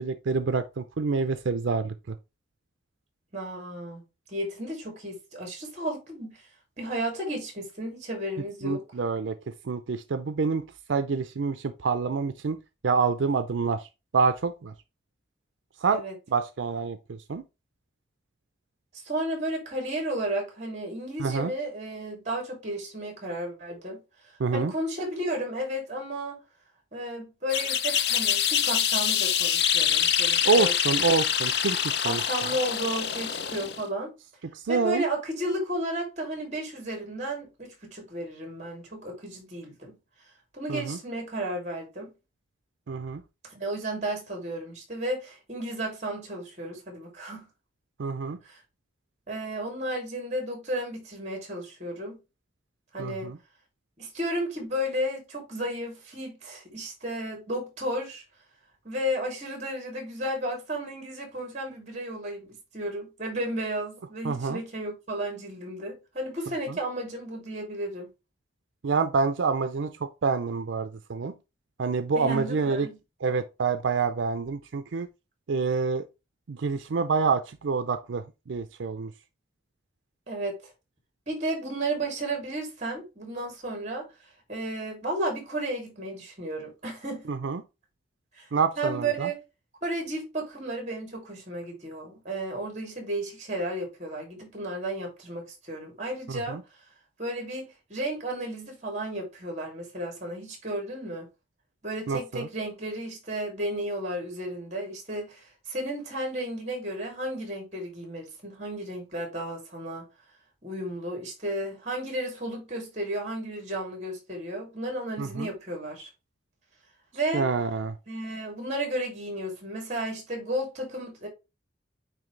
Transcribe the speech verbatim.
İçecekleri bıraktım. Full meyve sebze ağırlıklı. Ha, diyetinde çok iyi. Aşırı sağlıklı bir hayata geçmişsin. Hiç haberimiz Kesinlikle yok. öyle. Kesinlikle. İşte bu benim kişisel gelişimim için, parlamam için ya aldığım adımlar. Daha çok var. Sen Evet. başka neler yapıyorsun? Sonra böyle kariyer olarak hani Hı İngilizcemi hı. e, daha çok geliştirmeye karar verdim. Hı Hani hı. konuşabiliyorum evet ama e, böyle hep hani Türk aksanı da konuşuyorum. Sonuçta Olsun olsun. Türk iş sonuçta. aksanlı olduğu ortaya çıkıyor falan. Ve böyle Çıksın. akıcılık olarak da hani beş üzerinden üç buçuk veririm ben. Çok akıcı değildim. Bunu Hı hı. geliştirmeye karar verdim. Hı hı. E, o yüzden ders alıyorum işte ve İngiliz aksanı çalışıyoruz. Hadi bakalım. Hı hı. E, onun haricinde doktoramı bitirmeye çalışıyorum. Hı Hani hı. istiyorum ki böyle çok zayıf, fit, işte doktor ve aşırı derecede güzel bir aksanla İngilizce konuşan bir birey olayım istiyorum. Ve bembeyaz ve Hı hiç hı. leke yok falan cildimde. Hani bu Hı seneki hı. amacım bu diyebilirim. Ya bence amacını çok beğendim bu arada senin. Hani bu amaca Beğendin mi? yönelik evet ben bayağı beğendim. Çünkü e, gelişime bayağı açık ve odaklı bir şey olmuş. Evet. Bir de bunları başarabilirsem bundan sonra e, valla bir Kore'ye gitmeyi düşünüyorum. Hı hı. Ne yapacaksın Hem orada? böyle Kore cilt bakımları benim çok hoşuma gidiyor. Ee, orada işte değişik şeyler yapıyorlar. Gidip bunlardan yaptırmak istiyorum. Hı Ayrıca hı. böyle bir renk analizi falan yapıyorlar. Mesela sana hiç gördün mü? Böyle tek Nasıl? tek renkleri işte deniyorlar üzerinde. İşte senin ten rengine göre hangi renkleri giymelisin? Hangi renkler daha sana uyumlu? İşte hangileri soluk gösteriyor, hangileri canlı gösteriyor? Bunların Hı analizini hı. yapıyorlar. Ve Ha. e, bunlara göre giyiniyorsun. Mesela işte gold takımı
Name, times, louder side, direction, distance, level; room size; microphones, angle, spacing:
voice 1, 0.0-1.9 8.6-9.4 9.6-10.6 10.9-12.6 12.8-13.8 14.1-14.7 15.8-16.0 16.3-17.4 21.2-21.5 24.4-24.7 30.4-32.2 34.5-35.0 40.7-41.0 42.9-43.2 48.0-48.4 53.0-53.4 64.2-64.6 68.8-71.3 71.8-72.9 73.2-75.1 75.5-76.0 76.5-79.1 87.3-87.6 88.5-89.3 96.3-96.6 102.1-102.5 115.2-115.5 117.3-117.9, right 5 dB, 85° right, 0.5 m, -27 dB
voice 2, 3.3-4.0 4.3-6.4 6.8-8.8 15.9-16.1 19.0-24.0 24.5-26.4 26.9-30.7 32.0-34.1 34.7-40.0 40.5-42.1 43.5-47.5 48.4-48.6 49.3-52.2 52.9-53.3 54.0-58.2 58.8-68.1 72.1-73.0 80.3-80.6 81.3-84.0 84.5-87.3 88.3-88.5 88.8-89.4 89.8-96.6 97.2-101.3 101.8-110.1 110.6-116.1 117.1-117.5 118.1-121.3, right 1 dB, 40° right, 3.0 m, -33 dB
sound 1, 27.5-33.9, left 9 dB, 60° left, 0.6 m, -25 dB
9.0 x 3.2 x 3.2 m
head